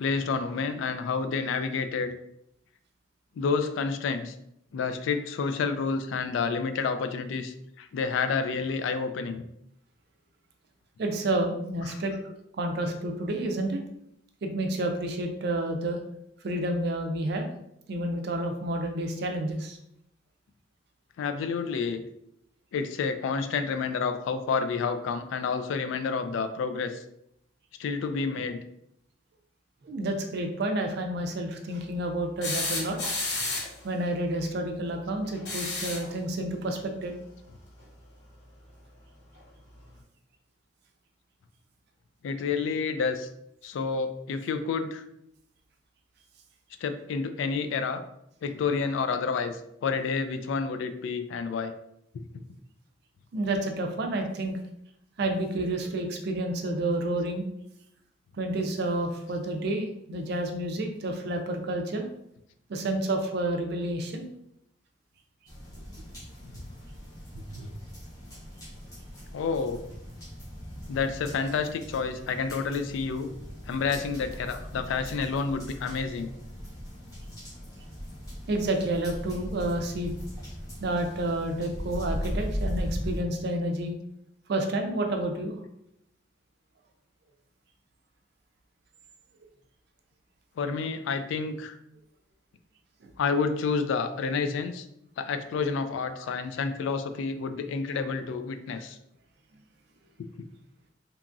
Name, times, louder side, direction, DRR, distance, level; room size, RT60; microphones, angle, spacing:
voice 1, 0.0-2.1 3.4-4.4 4.7-9.4 11.8-11.9 21.2-22.0 22.7-27.0 27.8-28.6 42.2-43.3 43.6-45.0 46.8-48.0 48.4-51.7 52.1-52.2 66.4-66.5 69.3-69.8 70.9-73.3 73.7-76.3 90.6-91.8 93.2-94.9 95.2-99.0 100.2-100.5, left 5 dB, 80° left, 9 dB, 0.3 m, -29 dB
voice 2, 11.0-12.2 12.6-13.8 14.4-16.0 16.4-17.5 17.9-19.8 29.8-33.0 33.8-37.2 53.3-54.6 55.2-57.5 58.4-62.1 62.7-64.3 67.3-67.7 78.5-80.1 80.8-83.9 84.5-85.6 93.0-93.1, right 1 dB, 55° right, 4 dB, 0.4 m, -30 dB
sound 1, 32.4-33.8 35.3-36.1 37.8-37.9 39.3-39.4, left 2 dB, 60° left, 0.8 m, -31 dB
sound 2, 65.5-83.2, equal, 20° left, 0.7 m, -39 dB
2.9 x 2.3 x 2.5 m, 0.77 s
head